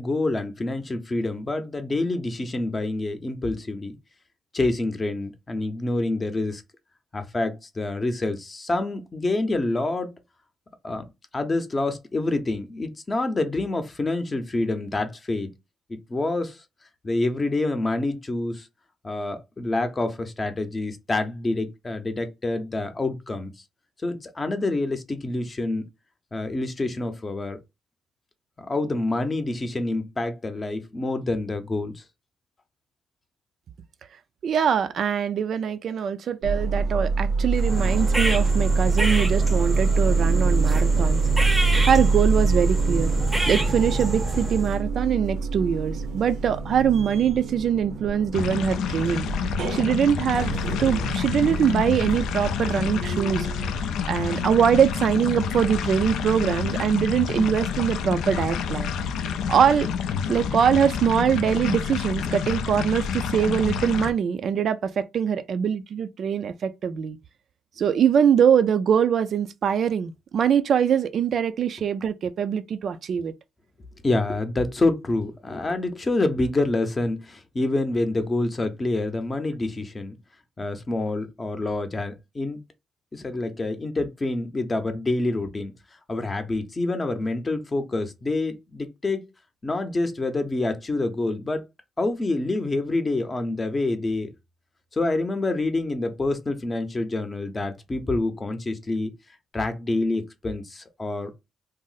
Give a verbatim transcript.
goal and financial freedom, but the daily decision buying a impulsively, chasing trend and ignoring the risk affects the results. Some gained a lot, uh, others lost everything. It's not the dream of financial freedom that's failed. It was the everyday money choose, uh, lack of strategies that detect, uh, detected the outcomes. So it's another realistic illusion, uh, illustration of our how the money decision impact the life more than the goals. Yeah, and even I can also tell that all actually reminds me of my cousin who just wanted to run on marathons. Her goal was very clear, like finish a big city marathon in next two years. But uh, her money decision influenced even her training. She didn't have to. She didn't buy any proper running shoes, and avoided signing up for the training programs and didn't invest in the proper diet plan. All like all her small daily decisions, cutting corners to save a little money, ended up affecting her ability to train effectively. So even though the goal was inspiring, money choices indirectly shaped her capability to achieve it. Yeah, that's so true. And it shows a bigger lesson even when the goals are clear. The money decision, uh, small or large, and in, is uh, like uh, intertwined with our daily routine, our habits, even our mental focus. They dictate not just whether we achieve the goal, but how we live every day on the way they. So I remember reading in the personal financial journal that people who consciously track daily expense or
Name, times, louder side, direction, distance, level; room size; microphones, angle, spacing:
voice 1, 0.0-4.0 4.5-6.6 7.1-10.1 10.8-11.1 11.3-15.5 15.9-16.6 17.0-18.7 19.0-23.5 24.0-25.8 26.3-27.6 28.6-32.0 74.0-80.2 80.6-82.6 83.1-85.7 86.1-89.3 89.6-91.6 92.0-94.3 94.9-99.1 99.5-101.3, left 2 dB, 25° left, 0.6 m, -27 dB
voice 2, 34.4-41.2 41.8-43.1 43.5-49.3 49.7-50.5 50.8-58.9 59.5-59.9 60.3-67.2 67.8-73.3, right 8 dB, 60° right, 0.3 m, -23 dB
sound 1, 36.4-54.5, right 4 dB, 85° right, 0.7 m, -25 dB
sound 2, 37.5-44.8, right 1 dB, 15° right, 0.6 m, -29 dB
sound 3, 48.3-64.1, left 7 dB, 85° left, 0.3 m, -28 dB
2.6 x 2.0 x 3.8 m
cardioid pair, 90°, 0 cm